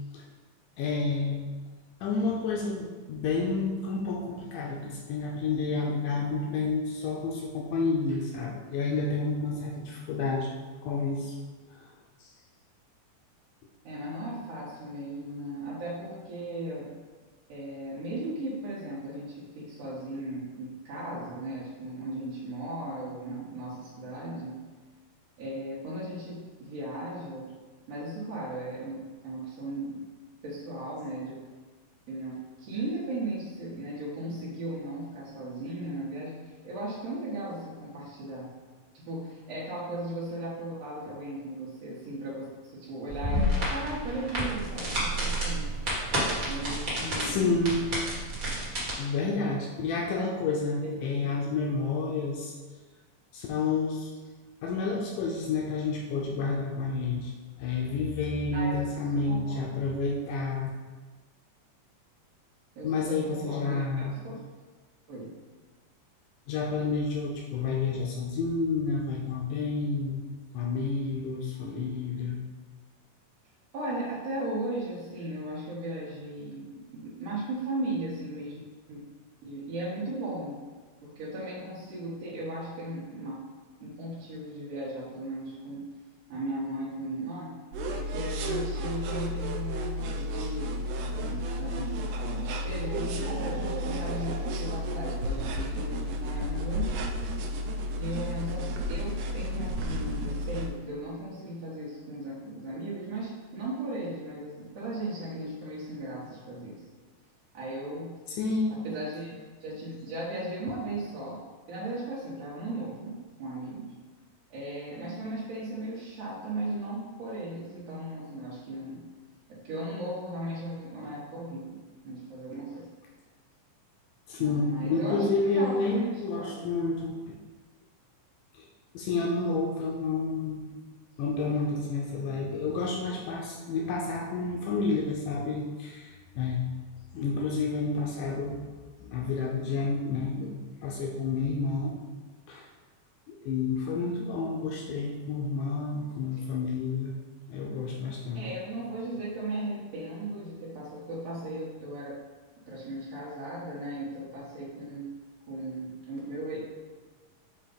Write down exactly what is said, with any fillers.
É, é uma coisa bem um pouco complicada, porque você tem que aprender a lidar muito bem só com sua companhia, sabe? Eu ainda tenho uma certa dificuldade com isso. É, mas não é fácil mesmo, né? Até porque, é, mesmo que, por exemplo, a gente fique sozinho em casa, né? Tipo, onde a gente mora ou na nossa cidade, é, quando a gente viaja, mas isso, claro, é, é um- é uma questão pessoal, né? De opinião, que independente se, né, de eu conseguir ou não ficar sozinha na viagem, eu acho tão legal você compartilhar. Tipo, é aquela coisa de você olhar pro lado que alguém com você, assim, pra você, tipo, olhar e, caraca, olha aqui, sabe? Tipo assim, meio que, Sim, verdade. E aquela coisa, né? É, as memórias são os- as melhores coisas, né, que a gente pode guardar com a gente. É viver ah, eu super intensamente, concordo. aproveitar. Eu Mas aí super você concordo. Eu já, penso. Oi. já planejou, tipo, vai viajar sozinha, vai com alguém, com amigos, família. Olha, até hoje, assim, eu acho que eu viajei mais com família, assim mesmo. E, e é muito bom, porque eu também consigo ter, eu acho que tem um, uma, um ponto de viajar, pelo menos com a minha mãe e com a minha irmã, é que a gente tem um ponto de, um, como experiência diferente pela cidade, porque a gente fica em Maracanã, e eu, eu tenho um receio de eu não conseguir fazer isso com os, a- os amigos, mas não por eles, mas assim, pela gente, né, que a gente fica meio sem graça de fazer isso. Aí eu, Sim, apesar de já, tive, já viajei uma vez só, e na verdade foi assim, para ano novo, com amigos. É, mas foi uma experiência meio chata, mas não por eles. Então, assim, eu acho que não. É porque o ano novo realmente é uma época horrível, né, de fazer alguma coisa. sim. Mas eu acho Inclusive eu legal nem compartilhar. gosto muito. Assim, ano novo eu não, não tenho muito assim essa vibe. Eu gosto mais de pass- de passar com família, sabe? É, inclusive ano passado, a virada de ano, né? Eu passei com meu irmão e foi muito bom. Gostei com irmã, com família. Eu gosto bastante. É, eu não vou dizer que eu me arrependo de ter passado, porque eu passei, eu, eu era praticamente casada, né? Então eu passei com, com o meu ex.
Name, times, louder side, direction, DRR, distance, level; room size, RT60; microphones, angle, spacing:
voice 1, 0.8-1.4 2.0-10.5 10.8-11.4 11.7-11.9 12.2-12.3 47.2-47.9 49.0-52.6 53.3-54.1 54.6-57.3 57.6-60.7 62.8-64.2 66.5-70.2 70.5-72.4 108.4-108.8 124.3-127.1 128.6-128.7 128.9-130.7 131.2-136.7 137.1-138.6 139.0-140.6 140.8-142.0 142.5-142.7 143.3-147.1 147.5-148.5, left 4 dB, 85° left, -1 dB, 2.2 m, -30 dB
voice 2, 13.8-16.9 17.5-24.6 25.4-27.5 27.9-30.0 30.4-31.4 32.1-38.5 38.9-45.7 46.4-47.5 50.8-51.8 58.5-58.9 59.3-59.9 62.8-64.5 65.1-65.3 71.6-71.7 73.7-78.6 78.9-79.1 79.4-80.6 81.0-83.4 83.8-85.9 86.3-87.6 87.9-96.0 96.2-97.0 98.0-106.8 107.5-108.2 108.7-111.4 111.7-113.9 114.5-119.0 119.5-122.9 124.4-126.7 146.3-146.4 148.3-152.2 152.6-155.1 155.5-156.6, right 1 dB, 60° right, -7 dB, 2.0 m, -37 dB
sound 1, 43.1-48.9, equal, 35° right, 1.7 m, -30 dB
sound 2, 87.7-100.7, equal, 80° right, 1.6 m, -32 dB
6.6 x 3.0 x 5.1 m, 1.4 s
omnidirectional pair, 3.5 m